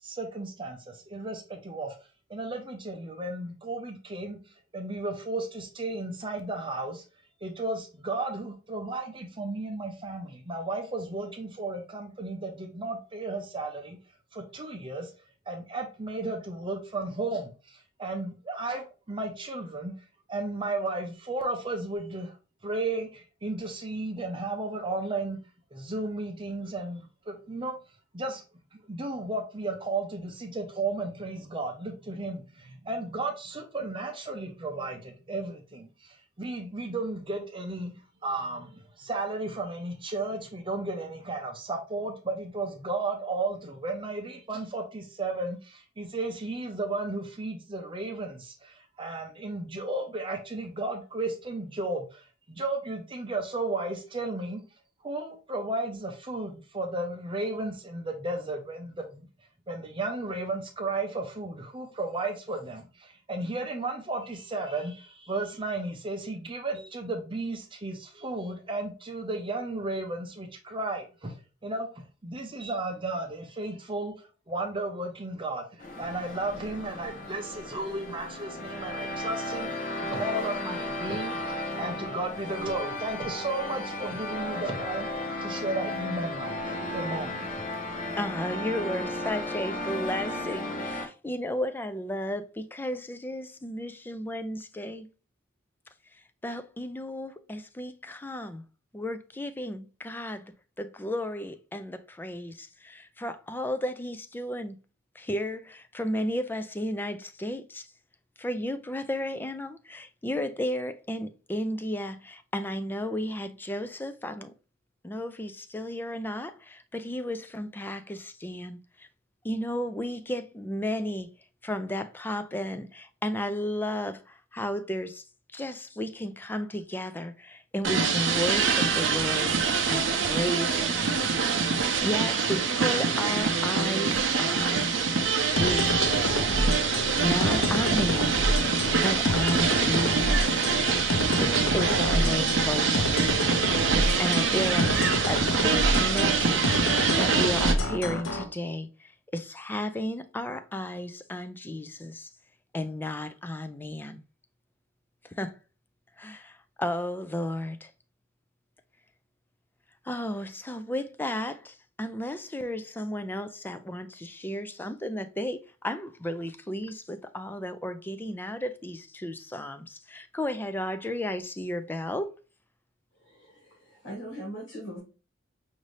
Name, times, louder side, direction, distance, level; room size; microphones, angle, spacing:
voice 1, 0.0-7.0 7.4-14.0 14.3-15.1 15.5-19.9 20.3-22.4 22.6-25.4 25.7-27.8 28.1-28.4 28.9-54.6 55.0-59.3 59.7-85.1 85.4-87.4, right 2 dB, 25° right, 0.6 m, -34 dB
sound 1, 75.8-91.1, left 1 dB, 45° left, 0.7 m, -34 dB
voice 2, 88.2-95.1 96.4-98.6 98.9-104.8 105.2-107.9 108.4-114.5 115.0-119.1 119.4-121.3 121.6-125.2 125.5-129.6 129.9-131.0 131.7-134.9 135.5-136.3 137.2-138.4 139.0-140.7 141.3-143.4 143.9-152.3 152.7-154.2 155.2-155.6 156.2-157.9 160.1-172.3, left 1 dB, 10° left, 0.3 m, -33 dB
sound 2, 127.8-147.7, right 5 dB, 70° right, 0.6 m, -25 dB
sound 3, 135.6-148.4, left 1 dB, 90° left, 0.7 m, -28 dB
voice 3, 173.2-175.0, equal, 65° left, 2.1 m, -41 dB
5.1 x 2.7 x 3.1 m
head